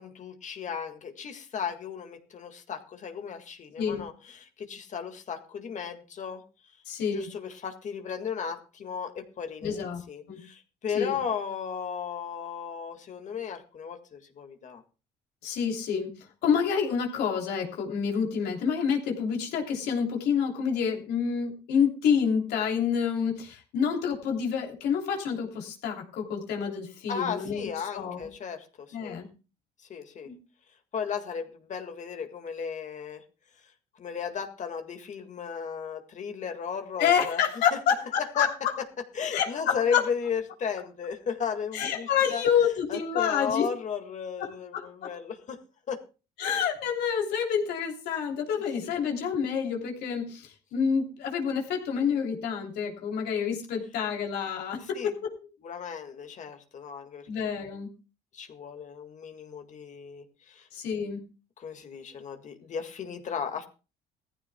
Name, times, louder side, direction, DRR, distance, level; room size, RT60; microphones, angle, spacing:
voice 1, 0.0-6.4 7.1-9.8 10.1-14.8 27.1-29.2 29.9-30.3 30.9-33.2 34.0-37.4 38.2-38.5 39.2-42.4 42.9-45.6 45.9-46.0 48.8-49.0 54.8-55.1 55.6-57.3 58.3-60.7 61.6-63.7, left 7 dB, 45° left, 6 dB, 1.8 m, -35 dB
voice 2, 6.9-7.3 9.6-10.0 10.3-10.4 10.9-11.2 15.4-16.1 16.4-28.3 28.9-29.3 30.2-30.3 37.0-38.7 39.3-40.0 41.7-43.7 44.4-45.1 46.4-55.1 57.3-57.9 60.7-61.2, left 7 dB, 75° left, 1 dB, 3.1 m, -28 dB
18.0 x 14.5 x 2.2 m, 0.32 s
cardioid pair, 110°, 17 cm